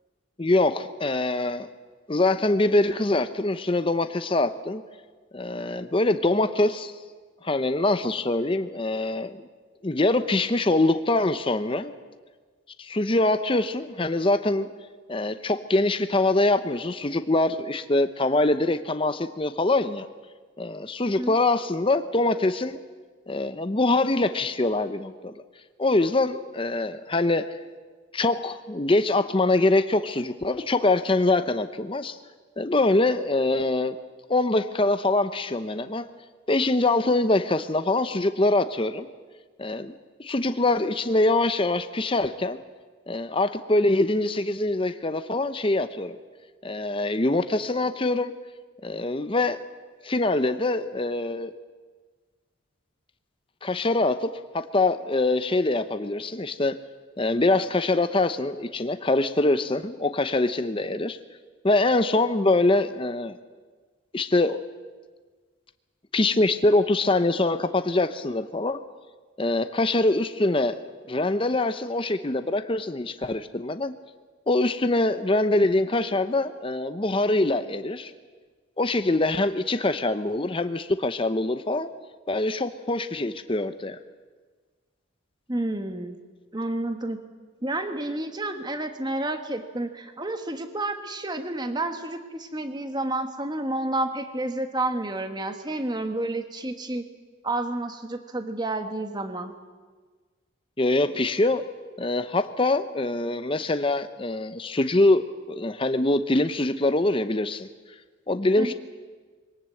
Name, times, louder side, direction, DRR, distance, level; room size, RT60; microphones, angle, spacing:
voice 1, 0.4-1.7 2.1-4.8 5.3-6.9 7.4-9.5 9.8-11.9 12.8-14.7 15.1-20.1 20.6-22.8 23.3-25.3 25.8-27.4 28.1-32.2 32.6-34.0 34.3-36.1 36.5-39.1 39.6-39.9 40.2-42.6 43.1-46.2 46.6-48.3 48.8-49.6 50.0-51.5 53.6-56.8 57.2-61.2 61.6-63.4 64.1-64.6 66.1-68.8 69.4-73.9 74.5-78.1 78.8-81.9 82.3-84.0 100.8-101.6 102.0-107.7 108.3-108.7, left 2 dB, 25° left, 10 dB, 0.7 m, -24 dB
voice 2, 85.5-86.1 86.5-87.2 87.6-97.0 97.4-99.5 108.6-108.7, right 2 dB, 20° right, 7 dB, 1.5 m, -30 dB
22.0 x 18.0 x 7.8 m, 1.4 s
head